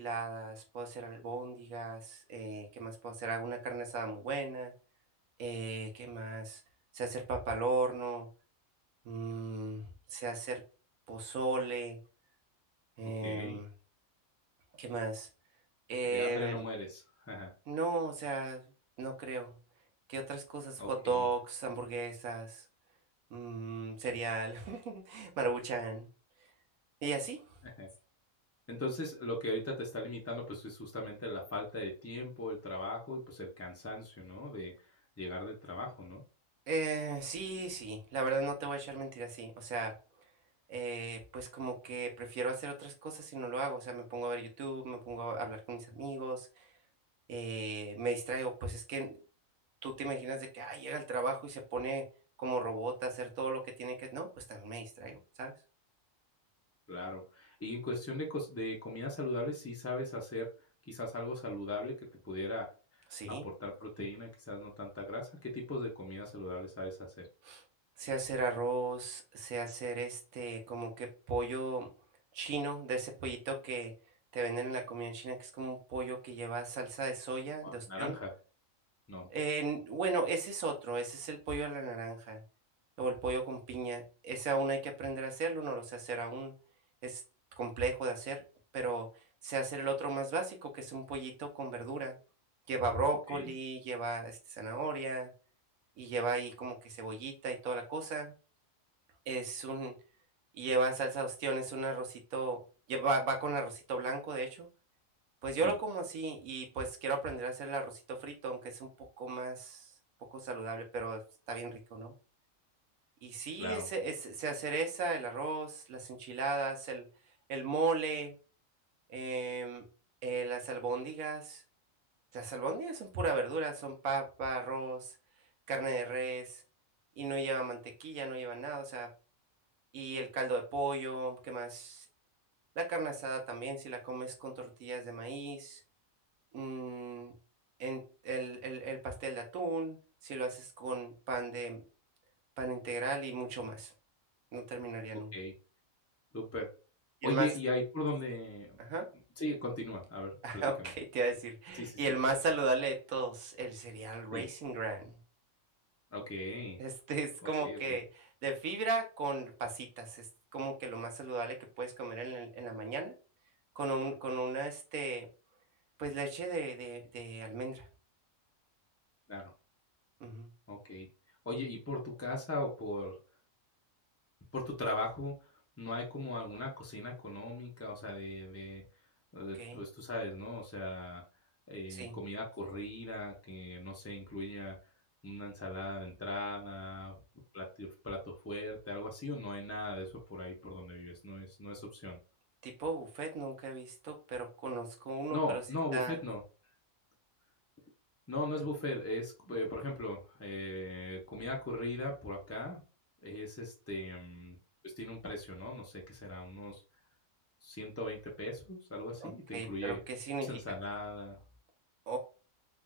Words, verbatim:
Enchiladas, puedo hacer albóndigas, eh, ¿qué más puedo hacer? Hago una carne asada muy buena, eh, ¿qué más? Sé hacer papa al horno, mm, sé hacer pozole, Okey. em, ¿qué más? De hambre no Em, mueres. no, o sea, no creo. ¿Qué otras cosas? Hot Okey. dogs, hamburguesas, mm, cereal, Maruchan, y así. Entonces, lo que ahorita te está limitando, pues, es justamente la falta de tiempo, el trabajo y, pues, el cansancio, ¿no? De llegar del trabajo, ¿no? Eh, sí, sí, la verdad no te voy a echar mentiras, sí. O sea, eh, pues como que prefiero hacer otras cosas y no lo hago. O sea, me pongo a ver YouTube, me pongo a hablar con mis amigos, eh, me distraigo. Pues es que tú te imaginas de que, ay, llega al trabajo y se pone como robot a hacer todo lo que tiene que. No, pues también me distraigo, ¿sabes? Claro. Y en cuestión de cos de comida saludable, ¿sí sabes hacer quizás algo saludable que te pudiera Sí, aportar proteína, quizás no tanta grasa? ¿Qué tipos de comida saludable sabes hacer? sé hacer arroz, sé hacer este, como que pollo chino, de ese pollito que te venden en la comida china, que es como un pollo que lleva salsa de soya, de Ah, ostión. naranja, no. En bueno, ese es otro, ese es el pollo a la naranja, o el pollo con piña. Ese aún hay que aprender a hacerlo, no lo sé hacer aún, es complejo de hacer, pero sé hacer el otro más básico, que es un pollito con verdura. Lleva Okey. brócoli, lleva, este, zanahoria, y lleva ahí como que cebollita y toda la cosa. Es un y lleva salsa de ostión, es un arrocito lleva va con arrocito blanco, de hecho. Pues yo lo Sí. como así y, pues, quiero aprender a hacer el arrocito frito, aunque es un poco más poco saludable, pero está bien rico, ¿no? Y sí, Claro. ese ese sé hacer esa, el arroz, las enchiladas, el el mole, em, eh, las albóndigas. Las albóndigas son pura verdura, son papa, arroz, carne de res, y no lleva mantequilla, no lleva nada, o sea, y el caldo de pollo, ¿qué más? La carne asada también, si la comes con tortillas de maíz. Mm, en el el el pastel de atún, si lo haces con pan de pan integral y mucho más. No terminaría nunca. Okey, súper. Y el Oye, más y ahí por donde ajá. sí, continúa. A ver, Ah, platícame. okey, te iba a decir, Sí, sí, y el sí. más saludable de todos, el cereal Sí. Raisin Bran. Okey. Este, es como Okey, okey. que de fibra con pasitas, es como que lo más saludable que puedes comer en el en la mañana, con un con una, este, pues, leche de de de almendra. Claro. Ujú. Okey. Oye, y por tu casa o por por tu trabajo, ¿no hay como alguna cocina económica? O sea, de de de, Okey, pues, tú sabes, ¿no? O sea, eh, sí, comida corrida que, no sé, incluya una ensalada de entrada, plati plato fuerte, algo así, ¿o no hay nada de eso por ahí por donde vives? No es no es opción. tipo buffet nunca he visto, pero conozco uno, pero No, sí no, buffet está no. No, no es buffet, es, eh, por ejemplo, eh, comida corrida por acá es, este, mm, pues tiene un precio, ¿no? No sé qué será, unos ciento veinte pesos, algo así, y te okey, pero, incluye, ¿qué pues, significa? ensalada. Oh.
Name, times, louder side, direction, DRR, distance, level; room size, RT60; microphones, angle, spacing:
voice 1, 0.0-4.7 5.4-6.6 6.9-8.3 9.0-10.6 11.1-12.0 13.0-13.7 14.8-15.3 15.9-16.6 17.7-18.6 19.0-19.5 20.1-22.6 23.3-26.1 27.0-27.4 36.7-39.9 40.7-46.7 47.3-49.1 49.8-52.1 52.4-55.5 63.1-63.5 67.4-67.6 68.0-71.9 72.3-73.9 74.3-78.2 79.3-82.4 83.0-86.5 87.0-87.2 87.6-88.4 88.7-89.1 89.4-92.1 92.7-95.3 96.0-98.3 99.3-99.9 100.5-102.6 102.9-104.7 105.4-108.9 109.2-109.9 110.3-111.2 111.5-112.1 113.2-117.1 117.5-118.3 119.1-119.9 120.2-121.6 122.3-125.1 125.7-126.6 127.2-129.1 129.9-132.0 132.8-135.8 136.5-137.3 137.8-140.0 140.2-141.8 142.6-143.9 144.5-145.3 147.2-147.5 148.8-149.1 150.4-155.2 156.8-160.3 160.5-163.1 163.8-165.3 166.0-167.9 170.2-170.5 179.5-179.8 181.9-182.2 192.6-195.6 195.9-196.2 209.2-210.6 212.1-212.2, right 3 dB, 85° right, 4 dB, 1.1 m, -36 dB
voice 2, 13.2-13.6 16.1-17.5 20.8-21.3 27.6-27.9 28.7-34.7 35.2-36.2 56.9-60.5 60.9-62.0 62.2-62.7 63.3-67.3 77.6-78.3 79.1-79.3 93.3-93.5 105.6-105.7 113.6-113.9 145.3-145.5 146.3-146.7 147.2-148.8 149.4-150.9 151.8-152.0 154.3-154.5 156.1-156.8 157.6-158.0 169.3-169.5 170.7-171.1 171.5-173.1 174.5-175.3 175.8-178.8 179.3-181.2 181.7-184.8 185.2-187.2 187.5-192.2 195.3-196.4 198.3-202.8 203.2-204.6 204.8-206.8 207.6-210.0 210.4-211.4, left 1 dB, 25° left, 0 dB, 0.3 m, -39 dB
3.5 x 2.4 x 2.2 m, 0.34 s
omnidirectional pair, 1.4 m